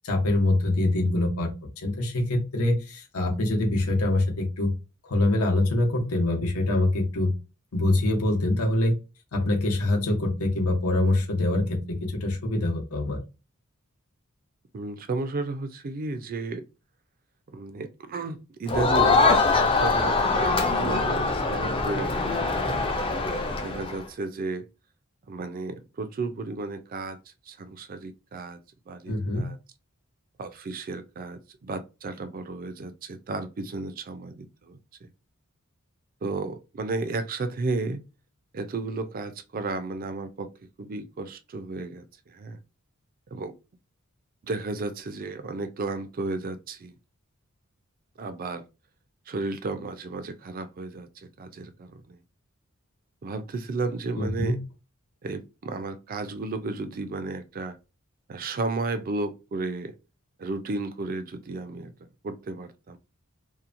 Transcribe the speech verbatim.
চাপের মধ্য দিয়ে দিনগুলো পার করছেন। তো সেক্ষেত্রে আ আপনি যদি বিষয়টা আমার সাথে একটু খোলামেলা আলোচনা করতেন বা বিষয়টা আমাকে একটু বুঝিয়ে বলতেন, তাহলে আপনাকে সাহায্য করতে কিংবা পরামর্শ দেওয়ার ক্ষেত্রে কিছুটা সুবিধা হতো আমার। উম সমস্যাটা হচ্ছে কি যে মানে ইদানিং কাজের একটা মানে চাপ হয়ে গেছে। দেখা যাচ্ছে যে মানে প্রচুর পরিমাণে কাজ, সাংসারিক কাজ, হু, বাড়ির হু, কাজ, অফিসের কাজ, বাচ্চাটা বড় হয়ে যাচ্ছে, তার পিছনে সময় দিতে হচ্ছে। তো মানে একসাথে এতগুলো কাজ করা মানে আমার পক্ষে খুবই কষ্ট হয়ে গেছে, হ্যাঁ? এবং দেখা যাচ্ছে যে অনেক ক্লান্ত হয়ে যাচ্ছি। আবার শরীরটাও মাঝে, মাঝে খারাপ হয়ে যাচ্ছে কাজের কারণে। ভাবতেছিলাম যে হু, মানে হু, এই আমার কাজগুলোকে যদি মানে একটা আ সময় ব্লক করে রুটিন করে যদি আমি একটা করতে পারতাম।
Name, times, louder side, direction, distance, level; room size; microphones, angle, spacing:
voice 1, 0.0-1.5 1.8-4.7 5.0-7.3 7.7-8.9 9.3-13.2 29.1-29.5 54.2-54.6, left 2 dB, 80° left, 0.8 m, -24 dB
voice 2, 14.7-16.7 17.5-22.9 23.6-24.7 25.3-27.2 27.5-28.6 28.9-29.6 30.4-34.8 36.2-38.0 38.5-40.5 40.8-42.6 43.3-43.5 44.4-47.0 48.2-48.6 49.3-52.2 53.2-54.6 55.2-57.8 58.3-59.9 60.4-61.9 62.2-63.0, right 3 dB, 40° right, 0.4 m, -33 dB
Crowd, 18.7-24.0, left 3 dB, 25° left, 0.4 m, -23 dB
2.8 x 2.1 x 2.5 m
head